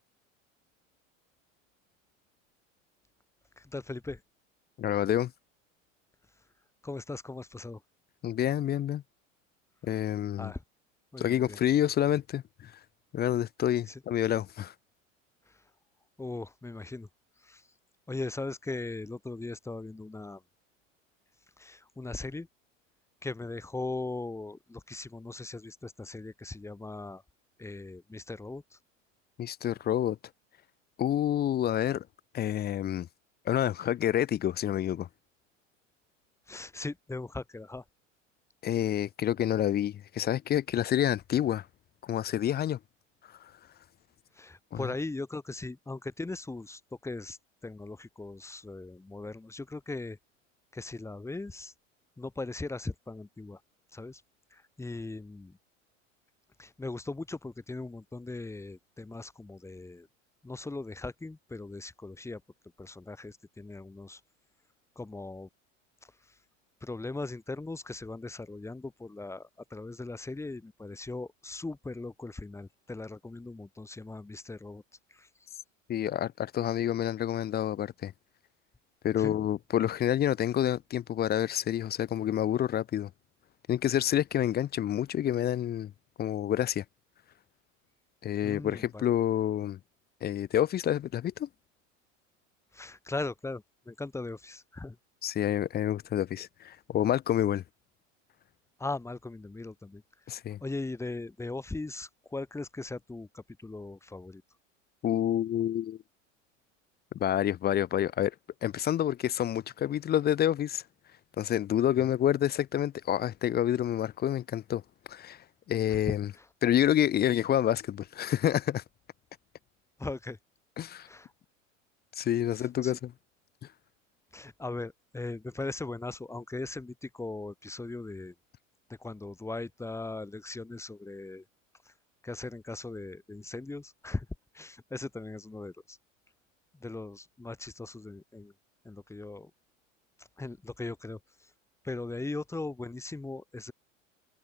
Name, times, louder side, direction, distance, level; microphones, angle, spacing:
voice 1, 3.6-4.2 6.8-7.8 10.4-10.6 11.1-11.6 13.9-14.0 15.5-15.6 16.2-17.1 17.4-17.7 18.1-20.4 21.6-22.5 23.2-27.2 27.6-28.8 36.5-37.8 44.3-50.2 50.7-51.7 52.2-53.6 53.9-54.2 54.5-55.6 56.6-60.1 60.4-62.4 62.8-64.2 64.9-65.5 66.8-74.8 75.1-75.3 79.2-79.4 88.4-89.0 92.7-95.0 98.8-104.4 112.0-112.1 115.9-116.0 116.3-116.5 120.0-120.4 121.1-121.3 122.5-123.0 124.3-128.3 129.0-131.4 131.8-131.9 132.2-134.3 134.5-136.0 136.7-138.5 138.8-139.5 140.2-141.5 141.8-143.7, left 2 dB, 5° left, 1.4 m, -39 dB
voice 2, 4.8-5.3 8.2-9.0 9.8-10.5 11.2-12.7 13.1-14.7 29.4-30.2 31.0-32.0 32.3-33.1 33.5-35.1 38.6-41.6 42.0-42.8 44.7-44.8 75.9-78.1 79.0-83.1 83.7-85.9 86.2-86.8 88.2-89.8 90.2-91.5 95.2-97.6 100.3-100.6 105.0-106.0 107.2-108.3 108.6-110.8 111.4-114.8 115.1-115.4 115.7-116.3 116.6-118.8 120.8-121.1 122.2-123.1, left 11 dB, 25° left, 0.8 m, -28 dB
figure-of-eight pair, 85°, 39 cm